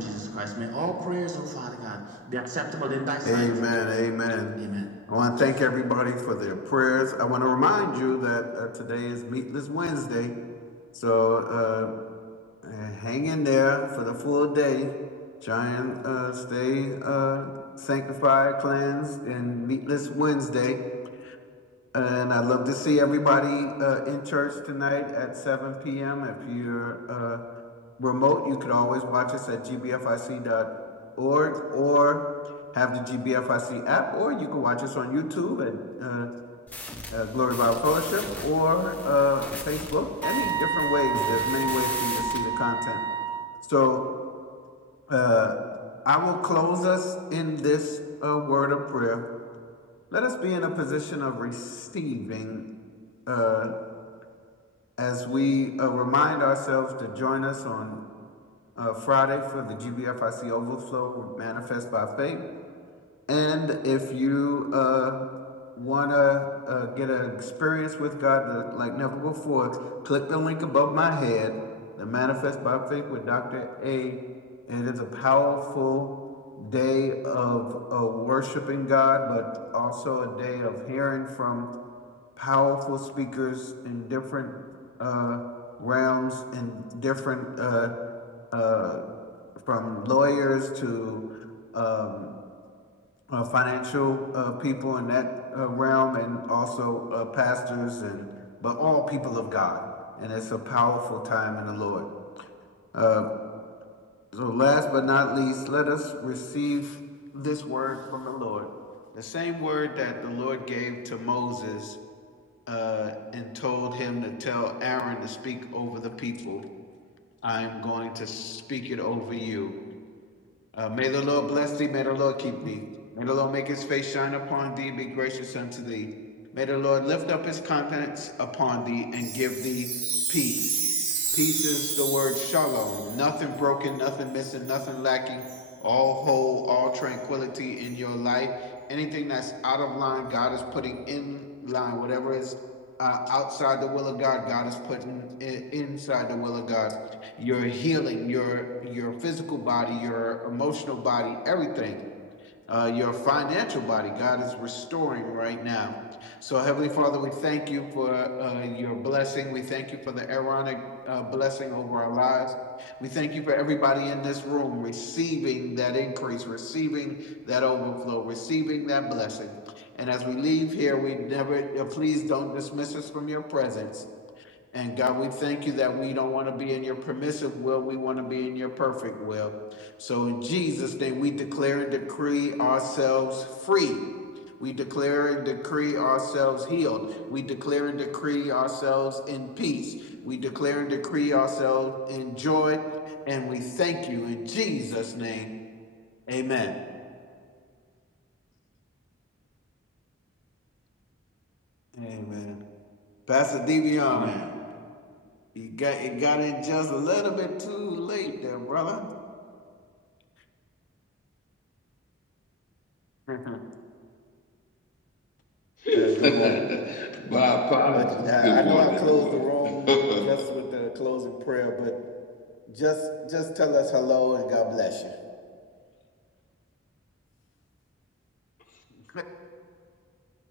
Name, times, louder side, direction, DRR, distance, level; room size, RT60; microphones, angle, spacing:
voice 1, 0.0-3.5 4.6-4.9 204.1-204.5, right 1 dB, 40° right, 3 dB, 1.2 m, -32 dB
voice 2, 3.2-4.5 5.1-10.3 10.9-11.9 12.6-14.9 15.4-17.5 17.8-20.8 21.2-21.4 21.9-27.4 28.0-30.7 31.2-32.2 32.7-36.3 37.1-43.0 43.7-44.0 45.1-45.6 46.1-49.2 50.1-52.6 53.3-53.7 55.0-58.0 58.8-62.4 63.3-65.3 65.8-69.8 70.0-71.6 72.0-74.2 74.7-76.1 76.6-79.5 79.7-81.7 82.4-84.5 85.0-85.4 85.8-87.9 88.5-89.0 89.7-91.2 91.7-92.3 93.3-98.3 98.6-99.8 100.2-102.0 102.9-103.3 104.3-107.0 107.3-108.7 109.1-112.0 112.7-116.6 117.4-119.7 120.7-122.8 123.1-126.1 126.5-129.9 130.3-130.9 131.3-135.4 135.8-138.5 138.9-142.5 143.0-146.9 147.2-152.0 152.7-155.9 156.2-162.5 162.8-174.0 174.7-179.5 179.8-184.0 184.6-192.8 193.3-195.5 196.3-196.7 202.0-202.5 203.3-204.4 205.6-209.1 213.3-213.6 215.9-216.6 217.9-219.9 220.2-222.0 222.7-225.1 229.1-229.2, left 3 dB, 80° left, 8 dB, 0.7 m, -26 dB
sound 1, 36.7-42.4, left 2 dB, 10° left, 1.0 m, -38 dB
sound 2, 40.2-43.5, right 6 dB, 15° right, 0.3 m, -28 dB
Chime, 129.1-133.2 133.9-134.0 134.6-134.8 135.4-135.6 136.3-136.4 137.0-137.1 137.8-137.9, right 6 dB, 65° right, 2.1 m, -30 dB
voice 3, 215.8-219.3 219.9-220.2, left 2 dB, 45° left, 3 dB, 1.2 m, -24 dB
21.5 x 11.5 x 3.4 m, 2.1 s
head